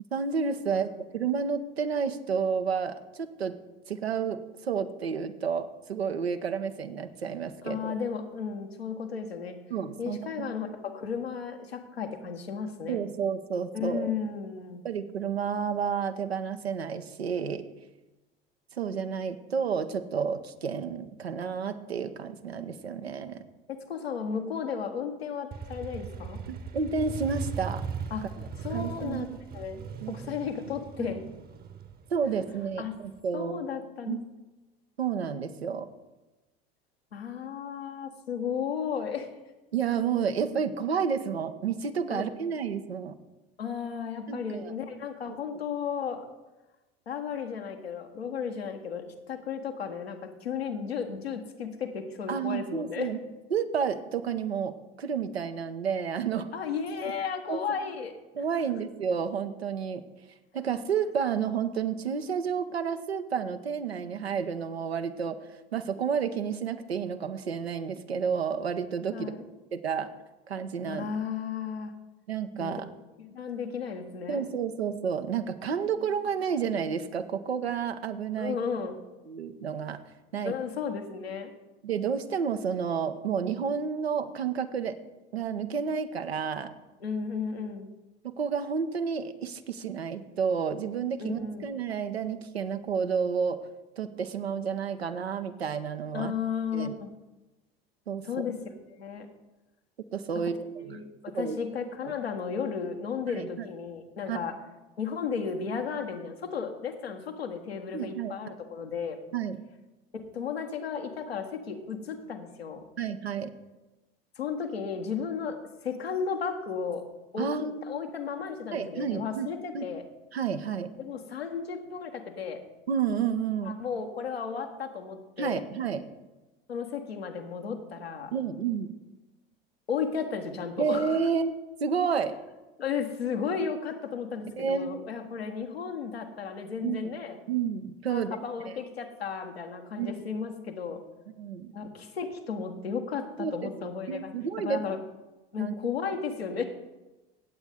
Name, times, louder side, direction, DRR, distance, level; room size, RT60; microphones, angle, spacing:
voice 1, 0.1-3.6 3.9-7.9 9.7-10.5 12.9-14.1 14.8-17.6 18.8-23.4 26.5-27.8 28.7-29.4 30.0-30.2 31.0-31.1 32.1-33.6 34.1-34.2 35.0-35.9 39.7-43.1 44.3-44.7 45.3-45.4 52.3-53.2 53.5-56.5 57.5-57.6 58.3-60.0 60.5-65.4 65.7-69.4 69.7-70.1 70.5-71.1 72.3-72.9 74.3-78.6 79.3-80.0 80.3-80.5 81.8-85.0 85.3-86.7 88.2-93.6 94.0-96.3 96.7-97.0 98.1-98.5 100.1-101.0 101.3-101.6 103.3-103.7 104.3-104.4 107.9-108.3 109.3-109.6 113.0-113.5 117.4-118.0 118.7-119.5 119.7-119.9 120.3-120.9 122.9-123.7 125.4-126.0 128.3-128.9 130.8-132.4 134.6-134.9 136.8-137.1 137.5-138.4 138.7-138.8 140.0-140.1 141.4-141.7 143.4-144.8 145.6-145.7, right 6 dB, 85° right, 8 dB, 0.8 m, -30 dB
voice 2, 7.6-9.6 10.0-13.0 13.7-14.9 23.7-26.4 28.1-28.3 28.6-29.3 29.5-29.8 30.1-31.2 32.8-32.9 33.3-34.2 37.1-39.3 42.1-42.2 43.6-46.2 47.1-53.1 56.5-58.4 69.1-69.4 70.9-71.9 72.6-72.8 73.2-74.4 78.4-79.0 80.4-81.5 87.0-87.9 91.2-91.7 96.1-97.1 98.2-98.6 99.0-99.3 100.8-104.5 105.0-109.2 110.1-112.8 114.4-115.6 115.8-117.0 117.3-120.0 121.0-122.6 123.7-125.6 126.7-128.3 129.9-131.2 132.8-137.4 138.1-141.0 141.7-145.0 145.5-146.6, left 6 dB, 85° left, 4 dB, 1.2 m, -34 dB
Motorcycle, 25.5-33.1, right 6 dB, 30° right, 0.9 m, -39 dB
17.0 x 8.1 x 3.5 m, 1.1 s
figure-of-eight pair, 70°, 30 cm